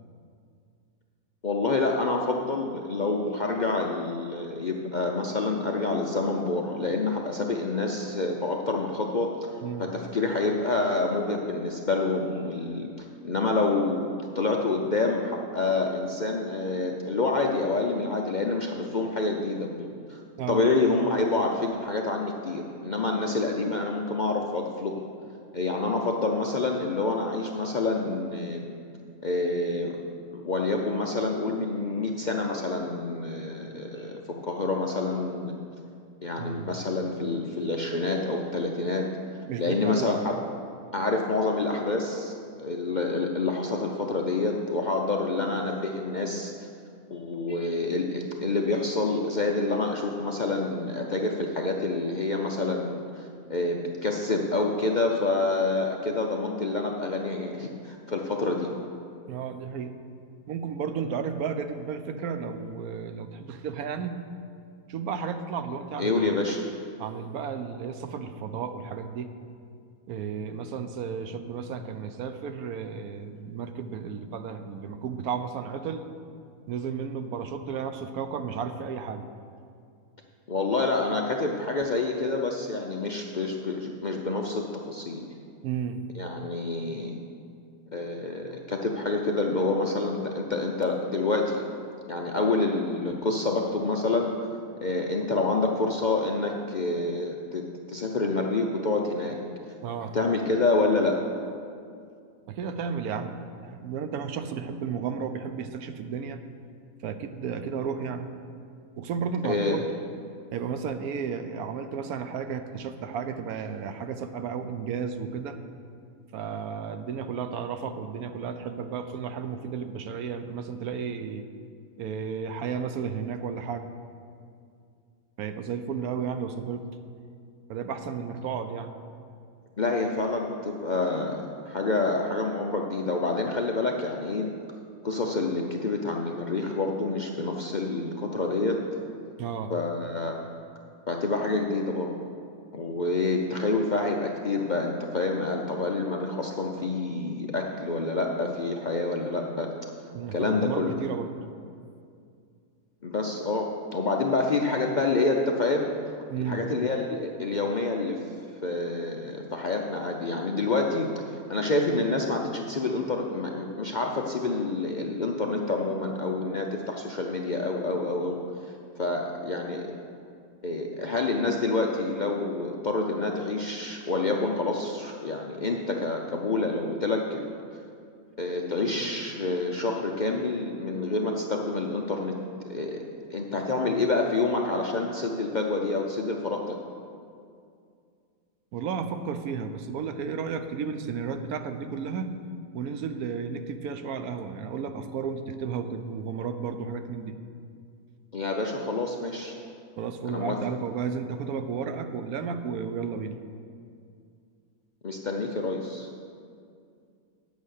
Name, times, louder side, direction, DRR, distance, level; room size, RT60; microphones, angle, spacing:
voice 1, 1.4-9.5 9.8-20.2 20.5-24.9 25.5-28.7 29.2-29.9 30.3-35.5 36.2-39.1 39.6-40.3 40.9-46.5 47.1-58.7 66.0-66.6 80.5-85.2 86.2-87.2 87.9-91.6 92.1-94.3 94.8-97.6 97.9-99.4 100.1-101.2 109.4-109.8 129.8-134.5 135.0-138.8 139.7-140.4 141.1-142.1 142.7-149.7 150.3-150.9 153.0-155.9 156.4-158.3 158.6-161.1 161.5-168.4 169.0-169.9 170.6-177.5 178.4-182.4 182.7-183.0 183.3-186.8 198.3-199.6 200.2-200.6 205.0-206.1, left 3 dB, 50° left, 1 dB, 0.5 m, -27 dB
voice 2, 36.4-36.7 39.5-40.2 59.3-60.0 60.5-64.2 64.9-66.4 67.0-69.3 70.1-76.0 76.7-79.3 85.6-86.0 99.8-100.2 102.5-106.4 107.0-108.3 109.0-109.8 110.5-115.6 116.3-121.4 122.0-123.9 125.4-126.8 127.7-128.9 139.4-139.7 150.1-151.4 156.3-156.6 188.7-192.4 192.7-197.3 200.0-203.4, right 6 dB, 85° right, 9 dB, 1.2 m, -33 dB
8.6 x 8.3 x 6.4 m, 2.3 s
omnidirectional pair, 1.5 m